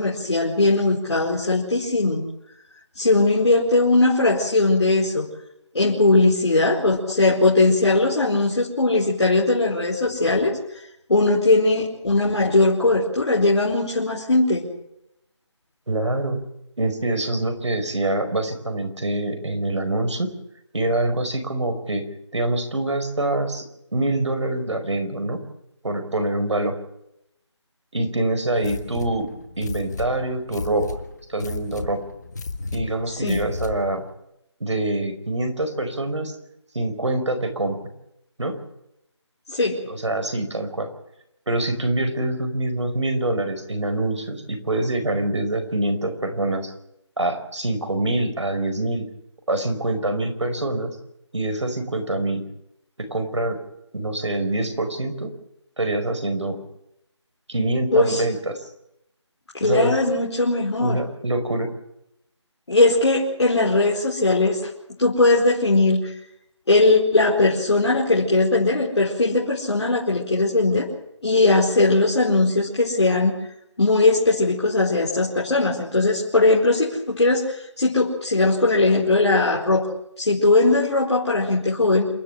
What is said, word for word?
comercial bien ubicado es altísimo. Si uno invierte una fracción de eso en publicidad, o sea, potenciar los anuncios publicitarios de las redes sociales, uno tiene una mayor cobertura, llega mucha más gente. Claro, es que eso es lo que decía básicamente en el anuncio, y era algo así como que, digamos, tú gastas mil dólares de arriendo, ¿no? Por poner un valor, y tienes ahí tu inventario, tu ropa, estás vendiendo ropa, y digamos que Sí, llegas a de quinientas personas, cincuenta te compran, ¿no? O sí, sea, así, tal cual. Pero si tú inviertes los mismos mil dólares en anuncios y puedes llegar en vez de a quinientas personas a cinco mil, a diez mil, a cincuenta mil personas, y de esas cincuenta mil te compran, no sé, el diez por ciento, estarías haciendo quinientas uy, ventas. O sea, claro, es es mucho una mejor. locura. Y es que en las redes sociales tú puedes definir el, la persona a la que le quieres vender, el perfil de persona a la que le quieres vender y hacer los anuncios que sean muy específicos hacia estas personas. Entonces, por ejemplo, si tú quieres, si tú, sigamos con el ejemplo de la ropa, si tú vendes ropa para gente joven,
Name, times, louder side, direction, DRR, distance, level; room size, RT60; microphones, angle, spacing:
voice 1, 0.0-2.2 3.0-5.3 5.7-14.7 33.1-33.4 39.5-39.8 57.9-58.2 59.5-61.0 62.7-64.7 65.0-66.2 66.7-70.9 71.2-73.4 73.8-79.8 80.2-82.1, left 2 dB, 65° left, -4 dB, 4.5 m, -19 dB
voice 2, 15.9-16.4 16.8-20.3 20.7-22.0 22.3-23.6 23.9-25.4 25.8-26.7 27.9-29.3 29.6-30.9 31.3-32.0 32.7-34.0 34.6-36.3 36.7-37.8 38.4-38.6 39.8-40.9 41.5-46.7 47.2-49.0 49.5-51.0 51.3-52.4 53.0-53.6 53.9-55.3 55.8-56.6 57.5-58.7 59.6-60.0 60.8-61.7, right 2 dB, 75° right, 7 dB, 4.9 m, -25 dB
sound 1, 28.6-34.0, left 3 dB, 35° left, 1.8 m, -34 dB
27.5 x 11.5 x 9.7 m, 0.82 s
figure-of-eight pair, 175°, 15 cm